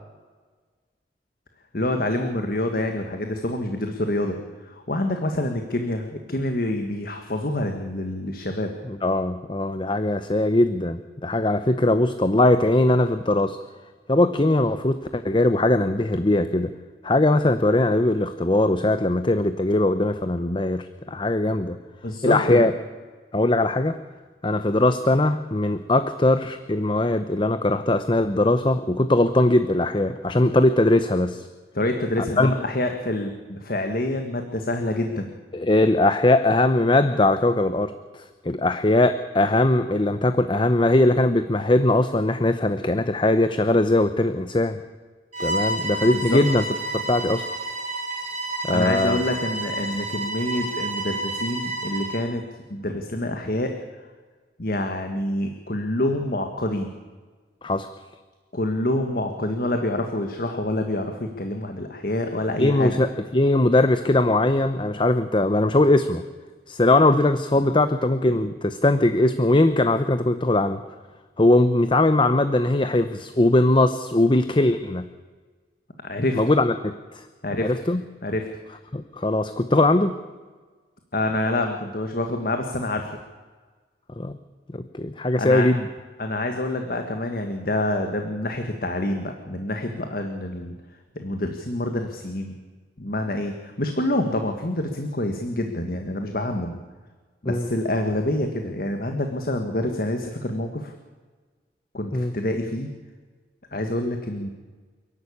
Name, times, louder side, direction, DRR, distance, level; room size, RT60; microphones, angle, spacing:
voice 1, 1.7-4.4 4.6-8.7 22.0-22.7 31.7-35.3 46.1-46.4 48.7-52.4 52.7-53.7 54.6-56.9 58.5-63.0 76.0-76.4 77.4-77.7 78.2-78.5 81.1-83.2 85.4-85.7 86.2-90.8 91.2-92.6 93.0-96.8 97.4-100.9 101.9-102.9 103.7-104.5, left 1 dB, 55° left, 5 dB, 1.7 m, -27 dB
voice 2, 8.9-13.6 14.1-16.7 17.0-21.8 22.2-22.7 23.3-24.0 24.4-31.5 32.4-32.5 35.5-44.8 45.4-46.6 46.9-47.5 48.6-49.2 57.6-57.9 62.6-66.2 66.7-70.8 71.4-75.1 76.4-77.2 77.6-78.0 78.9-80.2 84.2-84.4 84.7-85.9 97.5-97.7 102.1-102.3, left 2 dB, 30° left, 11 dB, 0.8 m, -20 dB
Bowed string instrument, 45.3-52.3, right 2 dB, 45° right, 4.1 m, -30 dB
29.0 x 11.5 x 8.6 m, 1.4 s
head